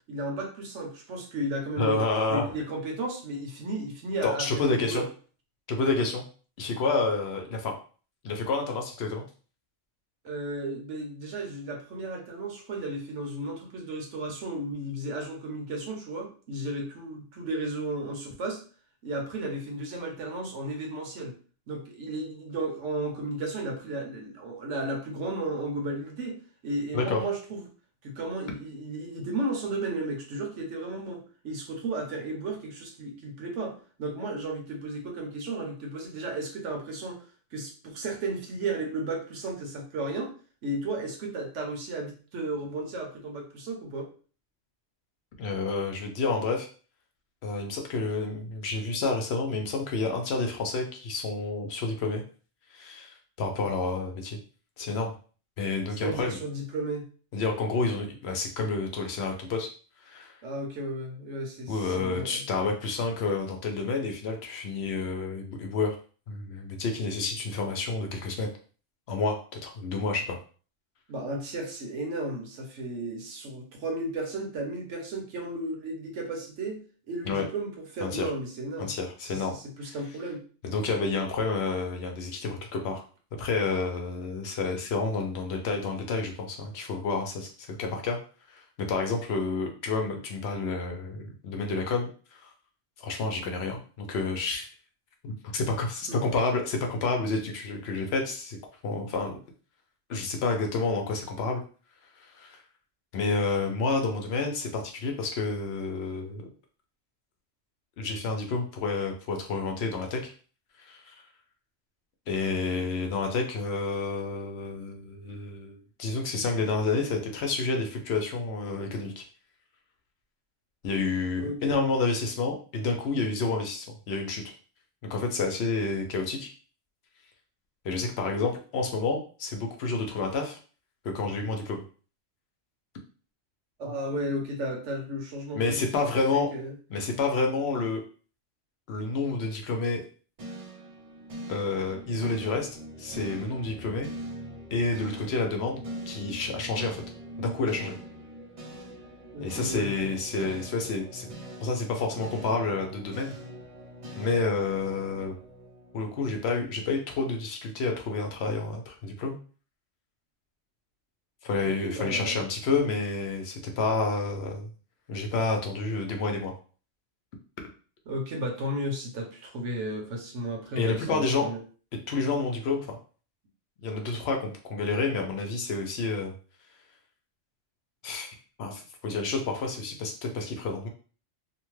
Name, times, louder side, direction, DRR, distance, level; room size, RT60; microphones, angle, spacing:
voice 1, 0.1-5.1 5.9-6.1 10.2-18.6 19.0-21.4 21.7-27.6 28.0-37.2 37.5-40.3 40.6-44.1 56.0-57.1 60.4-62.4 71.1-78.9 79.2-80.4 96.1-96.2 121.4-121.9 133.8-135.8 136.3-136.8 149.3-150.1 161.6-162.4 168.1-171.6, right 1 dB, 80° right, 2 dB, 1.1 m, -34 dB
voice 2, 1.8-2.5 4.2-5.0 5.7-6.2 6.6-7.8 8.2-9.2 26.9-27.2 45.4-46.7 47.4-52.2 52.7-54.4 54.8-55.1 55.6-56.4 57.3-59.7 60.1-60.4 61.7-66.0 66.3-68.5 69.1-70.4 77.3-77.4 78.0-78.3 78.8-79.6 79.8-80.0 80.6-83.1 83.4-88.2 88.5-92.5 93.0-94.7 95.2-98.6 98.8-99.4 100.1-101.6 102.2-102.6 103.1-106.4 108.0-110.3 110.8-111.1 112.3-119.2 120.8-124.4 125.0-126.5 127.8-130.6 131.0-131.8 135.5-136.5 136.9-138.0 138.9-140.0 141.5-142.7 143.0-144.1 144.7-145.8 146.1-147.0 147.4-147.9 149.4-151.3 151.6-153.3 154.2-155.4 155.9-159.4 161.4-164.7 165.1-166.5 170.8-171.5 172.1-173.0 173.8-176.3 178.0-180.9, left 3 dB, 65° left, 3 dB, 0.8 m, -29 dB
sound 1, 140.4-156.7, right 1 dB, 60° right, 0.3 m, -42 dB
2.8 x 2.2 x 3.0 m, 0.39 s
omnidirectional pair, 1.2 m